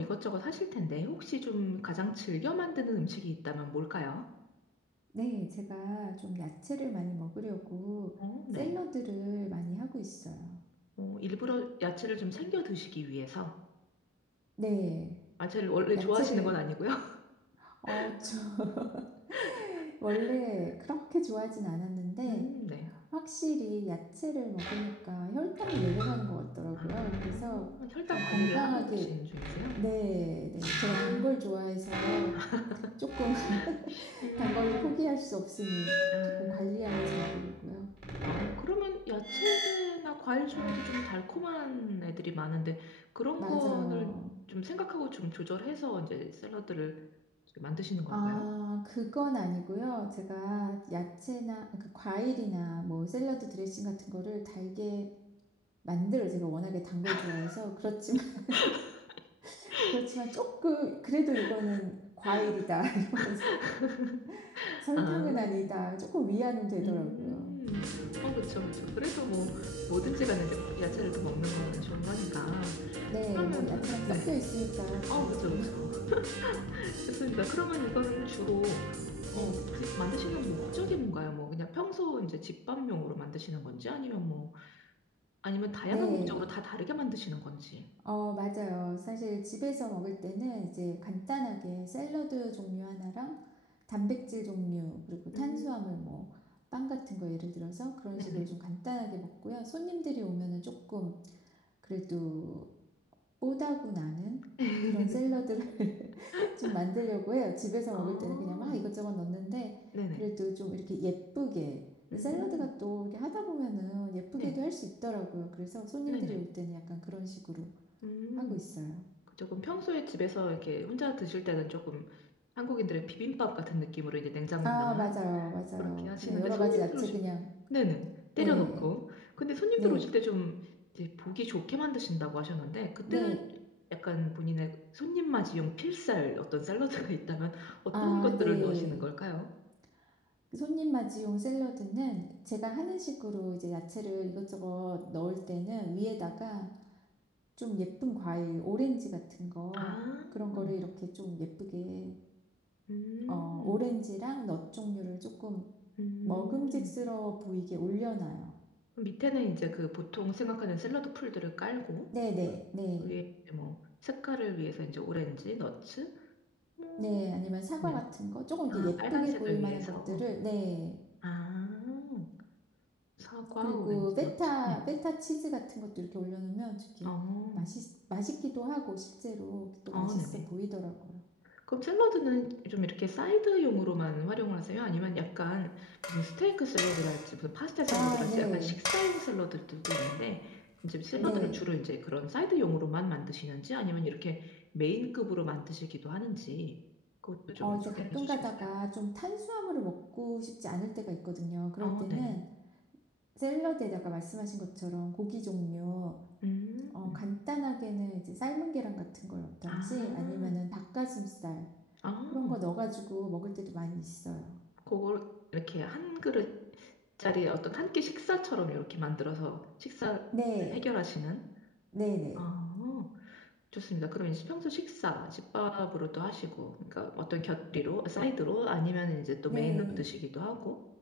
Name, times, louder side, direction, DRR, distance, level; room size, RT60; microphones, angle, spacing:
voice 1, 0.0-4.2 8.2-8.7 11.0-13.5 15.4-17.2 17.9-18.1 19.3-19.8 20.1-20.3 22.3-22.9 26.8-29.7 30.6-31.3 32.3-32.9 33.4-33.7 33.9-34.9 36.1-36.7 38.3-44.2 44.5-46.9 47.5-48.5 57.0-57.6 58.5-58.8 59.7-60.0 61.3-61.8 62.2-62.5 63.2-64.2 64.5-65.7 66.8-74.3 75.1-79.0 79.3-84.9 85.4-87.8 95.3-95.7 98.1-98.5 104.6-105.2 106.3-106.7 107.9-108.8 109.9-110.2 112.1-112.7 114.3-114.5 116.1-116.4 118.0-118.6 119.4-122.2 122.6-125.1 125.8-127.1 127.7-128.1 128.4-130.5 130.9-133.4 134.0-139.5 149.7-150.7 152.9-153.8 156.0-156.9 159.0-162.1 163.0-163.7 164.0-166.1 166.8-167.2 167.8-168.0 168.7-170.2 171.2-172.3 173.2-174.3 174.7-174.8 177.0-177.7 179.9-180.5 181.7-196.7 197.2-198.3 198.6-198.7 201.8-202.4 206.4-207.2 209.7-210.6 212.0-212.6 214.9-215.2 215.5-216.5 216.8-216.9 217.2-220.2 220.7-221.4 222.4-230.7, left 3 dB, 65° left, 9 dB, 0.5 m, -35 dB
voice 2, 5.1-8.1 8.6-10.6 14.6-15.2 15.9-16.5 17.6-19.1 19.4-22.5 23.1-27.7 28.1-29.1 29.8-32.3 33.0-35.9 36.4-37.9 43.4-44.4 48.1-55.1 55.8-58.3 59.4-61.9 62.2-63.4 64.3-64.5 64.8-67.6 70.0-70.2 73.1-75.7 79.3-79.5 85.9-86.4 88.0-93.4 93.9-96.3 96.7-101.1 101.8-102.6 103.4-104.4 104.9-109.8 110.2-111.8 112.1-117.7 118.4-119.1 124.6-127.5 128.4-128.8 129.8-130.0 133.1-133.4 137.9-139.0 140.5-146.7 147.6-150.0 150.3-150.9 151.1-152.2 153.3-155.6 156.3-158.5 162.1-163.2 167.0-171.0 173.6-177.1 177.6-177.8 178.1-180.1 180.5-181.2 187.9-188.8 191.2-191.6 197.6-202.4 203.4-206.2 206.9-211.7 212.3-214.6 220.3-220.8 221.9-222.4 229.5-230.1, right 1 dB, 20° right, 3 dB, 0.5 m, -36 dB
sound 1, 24.6-24.9 25.6-27.8 28.1-28.7 29.3-30.1 30.6-31.3 31.8-32.6 33.1-33.7 34.3-35.0 35.6-37.4 38.0-38.9 39.2-39.9 40.5-41.2, equal, 45° right, 2.9 m, -36 dB
sound 2, 67.6-81.0, right 3 dB, 75° right, 1.1 m, -39 dB
sound 3, 186.0-186.4 186.8-187.3 187.9-188.5 188.8-189.4 189.8-190.3 190.9-191.0, left 3 dB, 20° left, 0.6 m, -36 dB
13.0 x 6.0 x 3.4 m, 1.0 s
head